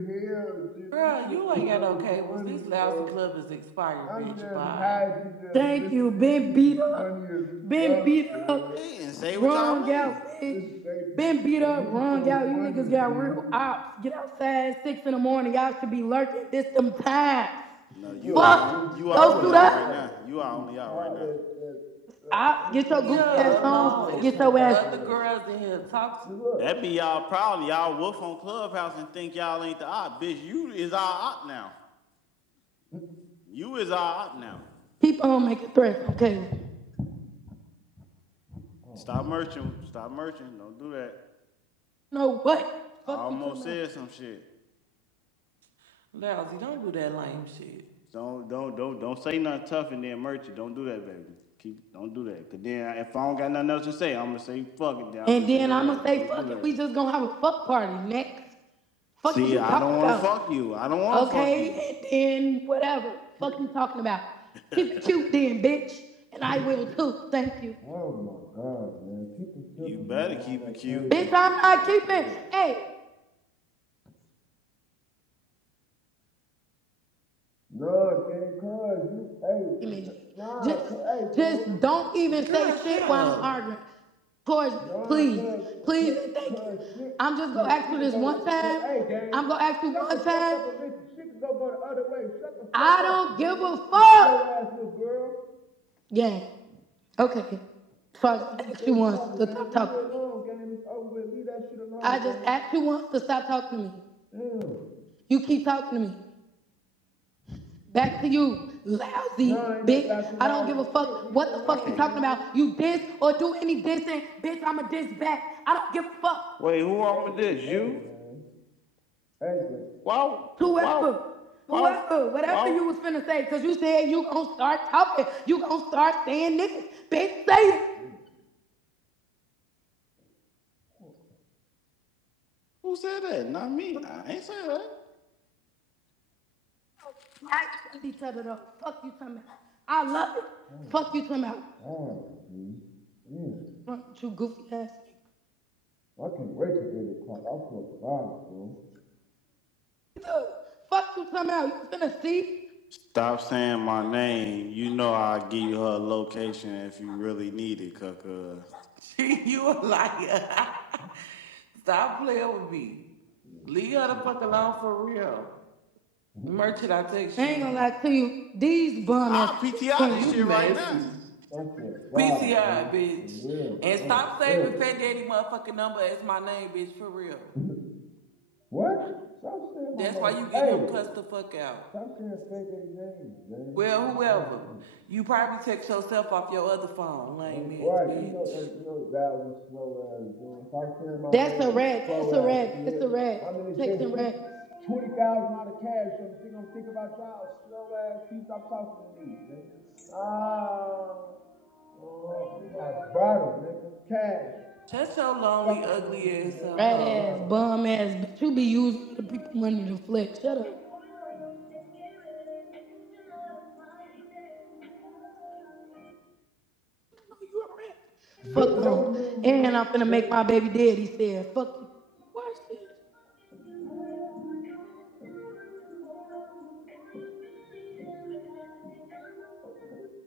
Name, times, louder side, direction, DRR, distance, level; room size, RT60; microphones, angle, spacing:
voice 1, 0.0-3.1 4.0-6.6 6.9-7.5 7.8-8.0 8.3-8.8 10.4-11.3 11.6-13.4 18.0-20.0 20.4-21.8 22.2-25.1 26.2-26.6 32.9-33.0 37.0-37.1 37.5-37.6 38.5-39.2 39.6-39.7 63.4-63.5 66.4-66.6 67.8-71.1 71.4-72.4 77.7-81.6 84.8-86.1 86.5-87.1 87.5-88.3 88.6-89.4 89.9-95.3 98.6-102.5 104.3-104.8 107.5-107.6 109.4-110.7 111.0-112.4 117.1-117.3 117.7-118.4 119.4-119.8 131.0-131.1 140.7-140.9 141.8-142.2 142.5-142.8 143.2-143.6 146.2-148.8 163.4-163.8 164.1-164.2 164.5-164.6 166.3-166.5 171.5-172.9 173.1-174.2 174.4-174.7 177.5-177.8 178.7-179.0 179.4-180.9 181.9-184.8 187.5-201.3 201.7-205.0 205.6-208.6 208.9-216.1 218.4-219.8 220.1-220.3 222.2-222.3 222.5-222.7 223.5-230.1, equal, 5° left, 5 dB, 5.0 m, -33 dB
voice 2, 0.9-5.0 23.0-24.3 24.7-26.1 46.1-47.8 82.3-83.5 159.0-163.0 163.7-165.5 166.5-167.7 170.1-171.1 171.8-173.4 173.8-177.5 180.0-181.1 181.3-181.8 183.8-188.3 204.9-207.3, right 10 dB, 60° right, 9 dB, 1.6 m, -28 dB
voice 3, 5.5-7.1 7.7-8.6 9.3-10.5 11.2-17.5 18.4-18.6 19.1-19.8 22.3-23.9 24.2-24.8 35.0-36.4 42.1-42.6 43.1-43.2 43.5-43.7 55.3-58.3 59.2-60.2 61.1-64.2 64.8-66.0 66.3-67.7 71.1-72.8 79.9-80.0 80.6-80.8 81.4-83.8 84.5-84.8 85.1-85.4 85.9-86.5 87.2-88.8 89.3-90.6 92.7-94.3 96.1-96.4 97.2-97.6 98.1-99.9 102.0-103.9 105.3-106.1 107.9-108.5 108.8-109.6 109.9-110.0 110.4-111.1 111.3-115.4 115.7-116.4 120.6-121.2 121.7-127.8 138.2-138.9 139.2-139.4 139.9-140.3 140.9-141.6 143.9-144.9 150.2-150.5 150.9-151.7 152.0-152.4 167.4-169.5 170.0-170.2 191.3-192.7 193.0-193.4 193.8-193.9 194.2-194.3 206.8-210.7 217.5-217.9 218.5-218.9 219.4-221.7 222.3-222.9, right 4 dB, 15° right, 7 dB, 1.4 m, -24 dB
voice 4, 8.8-10.2 17.9-21.3 26.6-31.7 33.5-34.6 39.0-41.1 43.1-44.4 48.1-51.3 51.6-56.7 59.3-61.7 64.7-64.9 69.8-71.1 111.6-112.1 116.6-118.0 120.1-121.1 121.7-122.0 122.5-122.8 132.8-134.9 137.0-137.1 137.4-138.0 139.5-139.6 139.9-140.0 153.1-158.8 169.3-171.0, left 9 dB, 35° left, 9 dB, 1.4 m, -30 dB
28.5 x 26.5 x 4.5 m, 0.97 s
figure-of-eight pair, 85°, 0 cm